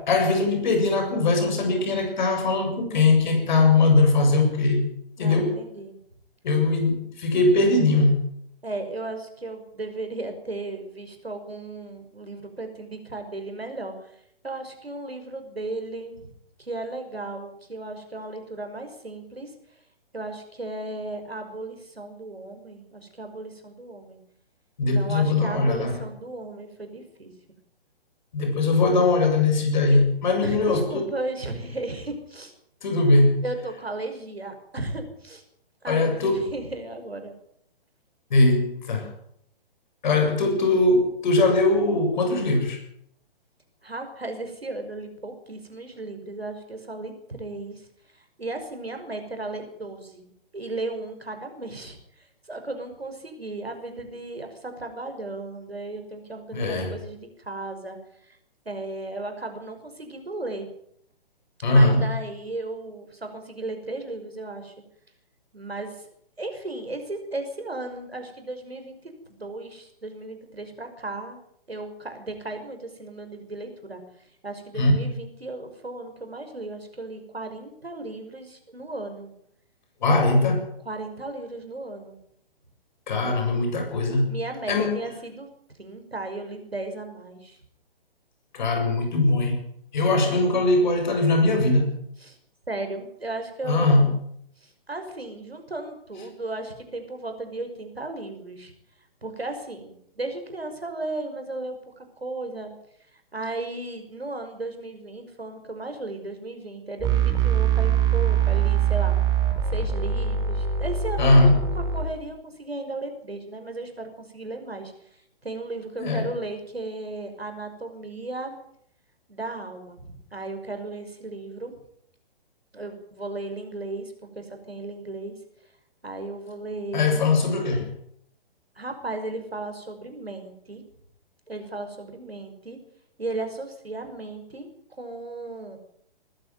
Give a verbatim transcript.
Às vezes eu me perdi na conversa, eu não sabia quem era que estava falando com quem, quem é que estava mandando fazer o quê, Ah, entendeu? entendi. Eu me, fiquei perdidinho. É, eu acho que eu deveria ter visto algum livro para te indicar dele melhor. Eu acho que um livro dele que é legal, que eu acho que é uma leitura mais simples, eu acho que é A Abolição do Homem. Acho que é A Abolição do Homem. Não, Depois eu vou acho que dar é A uma olhada. Abolição do Homem foi difícil. Depois eu vou dar uma olhada nesse daí. Mas, menino, eu Desculpa, tô- eu espirrei. tudo bem. Eu tô com alergia. Aí eu Olha, tu. espirrei agora. Eita. Olha, tu, tu, tu já leu quantos livros? Rapaz, esse ano eu li pouquíssimos livros, eu acho que eu só li três. E assim, minha meta era ler doze e ler um cada mês. Só que eu não consegui. A vida de a pessoa trabalhando, aí eu tenho que organizar as É. coisas de casa, é, eu acabo não conseguindo ler. Mas Aham. daí eu só consegui ler três livros, eu acho. Mas, enfim, esse, esse ano, acho que dois mil e vinte e dois, dois mil e vinte e três pra cá, eu ca- decaí muito assim no meu nível de leitura. Eu acho que Hum. dois mil e vinte eu- foi o ano que eu mais li. Eu acho que eu li quarenta livros no ano. quarenta? quarenta livros no ano. Caramba, muita coisa. Minha É, meta mu- tinha sido trinta, aí eu li dez a mais. cara, muito bom, hein? Eu acho que eu nunca li quarenta livros na minha vida. Sério, eu acho que eu. Aham. Assim, juntando tudo, eu acho que tem por volta de oitenta livros. Porque assim, desde criança eu leio, mas eu leio pouca coisa. Aí, no ano dois mil e vinte, foi o ano que eu mais li, dois mil e vinte. Aí dois mil e vinte e um eu caí um pouco, aí li, sei lá, seis livros. Esse ano, com, com Aham. a correria, eu consegui ainda ler três, né? Mas eu espero conseguir ler mais. Tem um livro que eu quero É. ler que é Anatomia da Alma. Aí eu quero ler esse livro. Eu vou ler ele em inglês, porque só tem ele em inglês. Aí eu vou ler Aí ele. falando sobre o quê? Rapaz, ele fala sobre mente. Ele fala sobre mente. E ele associa a mente com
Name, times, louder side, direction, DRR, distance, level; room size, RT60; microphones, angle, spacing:
voice 1, 0.0-4.9 5.2-5.6 6.4-8.3 24.8-26.0 28.3-31.1 32.8-33.4 35.9-36.5 38.3-39.1 40.0-42.8 56.5-56.9 61.6-62.1 74.8-74.9 80.0-80.7 83.1-84.3 84.7-85.1 88.5-89.6 89.9-92.0 93.6-94.1 111.2-111.6 116.0-116.3 126.9-127.9, left 2 dB, 50° left, 5 dB, 7.6 m, -21 dB
voice 2, 5.2-6.0 8.6-14.2 14.4-16.3 16.6-19.8 20.1-24.2 24.9-27.3 30.4-32.5 33.4-35.4 35.8-37.3 43.8-47.9 48.1-58.4 58.7-60.7 61.6-64.7 65.5-66.1 66.4-71.4 71.7-79.3 80.9-82.2 84.3-87.6 92.2-92.4 92.7-93.9 94.6-98.7 99.2-102.7 103.1-109.2 109.7-118.6 119.3-121.7 122.7-125.4 126.0-127.3 128.8-130.8 131.5-132.8 133.2-135.8, right 2 dB, 80° right, 6 dB, 5.8 m, -35 dB
sound 1, 107.0-112.0, right 8 dB, 10° right, 3.8 m, -23 dB
20.5 x 13.5 x 9.5 m, 0.71 s
figure-of-eight pair, 130°, 30 cm